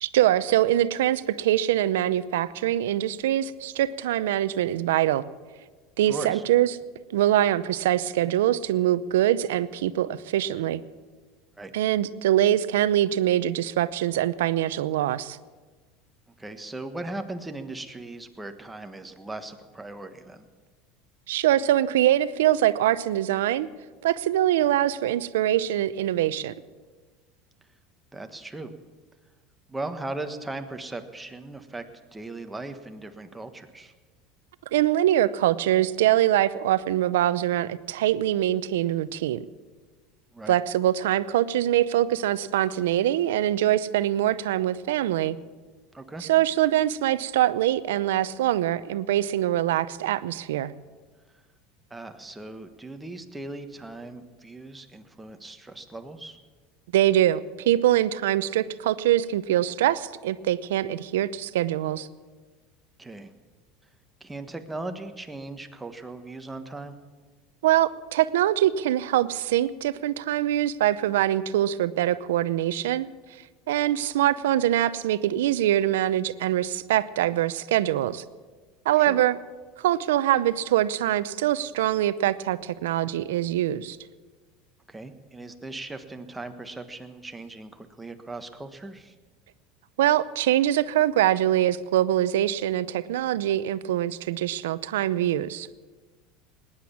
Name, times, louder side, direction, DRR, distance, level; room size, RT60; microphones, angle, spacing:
voice 1, 0.0-5.2 6.0-6.7 7.1-10.8 11.7-15.4 21.3-23.7 24.0-26.5 34.7-39.4 40.5-45.4 46.2-50.7 56.9-62.1 67.6-73.1 73.7-78.2 78.9-79.4 79.8-84.0 90.0-95.7, right 13 dB, 90° right, 15 dB, 0.6 m, -23 dB
voice 2, 6.1-6.4 11.6-11.7 16.4-20.5 28.1-28.7 29.7-31.8 32.1-33.9 40.3-40.6 45.9-46.2 51.9-56.4 63.0-63.3 64.2-66.9 79.0-79.2 84.9-89.1, right 2 dB, 10° right, 6 dB, 1.4 m, -38 dB
18.5 x 10.5 x 7.2 m, 1.4 s
supercardioid pair, 115°, 0 cm